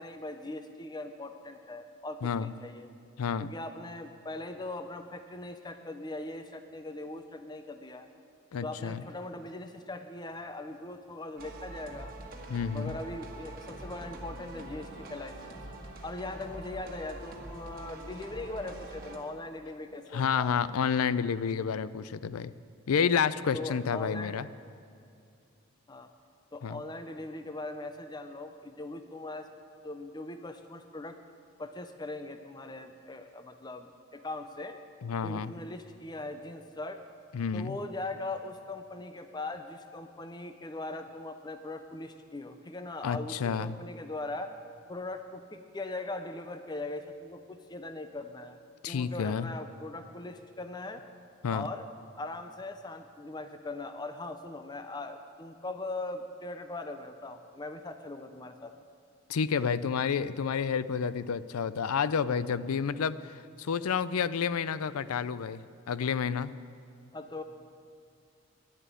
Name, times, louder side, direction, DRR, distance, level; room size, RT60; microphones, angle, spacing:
voice 1, 0.0-2.9 3.4-8.1 8.6-12.1 12.7-15.6 16.0-20.5 23.5-24.4 25.9-26.1 26.5-29.5 29.8-31.2 31.6-34.8 35.2-37.0 37.5-44.5 44.9-48.6 48.9-51.0 51.5-51.9 52.2-58.7 67.1-67.4, left 2 dB, 20° left, 8 dB, 0.6 m, -40 dB
voice 2, 3.2-3.5 8.5-9.0 12.5-12.9 20.1-22.5 22.9-24.5 26.6-26.8 35.0-35.5 37.3-37.8 43.0-43.7 48.8-49.5 51.4-51.6 59.3-63.2 63.6-66.5, left 6 dB, 85° left, 16 dB, 0.5 m, -30 dB
sound 1, 11.4-19.2, right 1 dB, 40° right, 1.6 m, -44 dB
11.0 x 10.5 x 8.2 m, 2.5 s
head